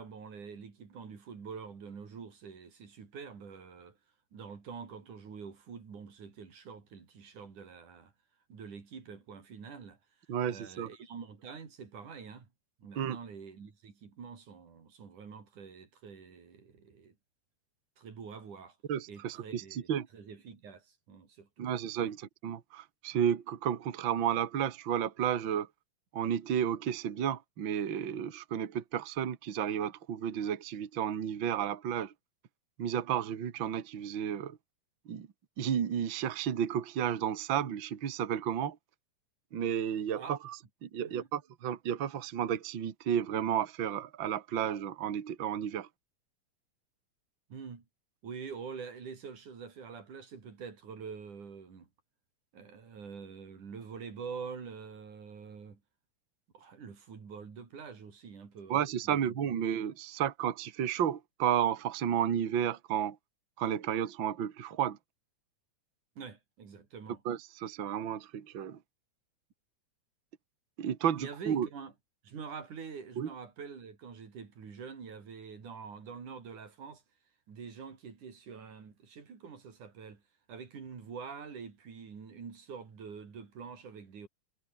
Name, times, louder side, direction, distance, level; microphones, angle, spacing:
voice 1, 0.0-4.0 4.3-8.1 8.5-10.0 10.5-12.5 12.8-17.2 18.0-18.8 19.1-21.7 22.0-22.1 40.2-40.4 41.0-41.3 47.5-47.9 48.2-51.9 52.5-55.8 56.5-59.4 66.2-67.2 71.2-71.9 72.2-77.0 77.5-80.2 80.5-84.3, right 6 dB, 85° right, 5.4 m, -46 dB
voice 2, 10.3-10.9 13.0-13.2 18.9-20.1 21.6-25.7 26.1-32.1 32.8-34.6 35.1-35.3 35.6-38.8 39.5-40.6 40.8-45.9 58.7-63.2 63.6-65.0 67.3-68.8 70.8-71.7 73.2-73.3, right 9 dB, 45° right, 2.1 m, -32 dB
omnidirectional pair, 3.4 m